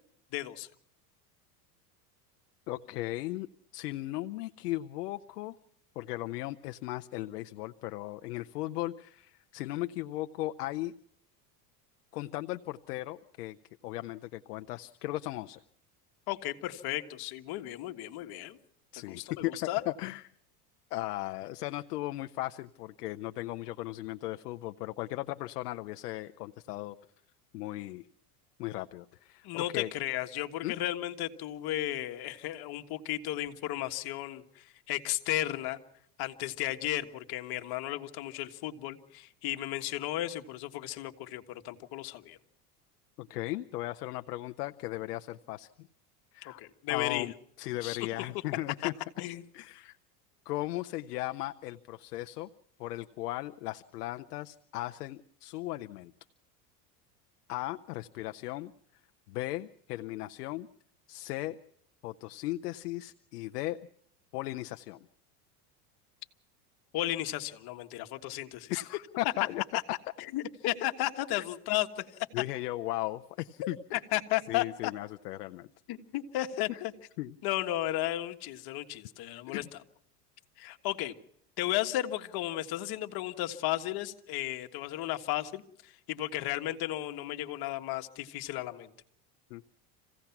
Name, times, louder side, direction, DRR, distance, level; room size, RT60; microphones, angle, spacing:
voice 1, 0.3-0.7 16.3-18.6 19.0-19.8 29.4-35.8 36.2-42.4 46.4-47.3 47.8-48.0 48.8-48.9 49.2-49.4 66.9-68.8 70.3-72.1 73.9-74.9 75.9-76.9 77.4-79.6 80.6-81.1 81.6-88.9, left 15 dB, 50° left, 7 dB, 1.7 m, -34 dB
voice 2, 2.7-3.5 3.7-5.5 6.0-10.9 12.1-13.6 13.8-15.6 18.9-20.2 20.9-26.9 27.5-28.1 28.6-29.9 30.6-30.7 43.2-45.9 46.3-46.6 46.9-47.3 47.6-48.9 49.5-50.0 50.5-52.5 52.8-56.1 57.5-58.7 59.3-60.7 61.1-61.6 62.0-63.8 64.3-65.0 68.7-69.6 71.3-71.4 72.3-73.8 74.5-75.7 76.7-76.8 77.2-77.3 79.5-79.7 89.5-89.6, left 17 dB, 85° left, 9 dB, 0.8 m, -37 dB
27.0 x 16.5 x 5.9 m, 0.67 s
supercardioid pair, 110°, 46 cm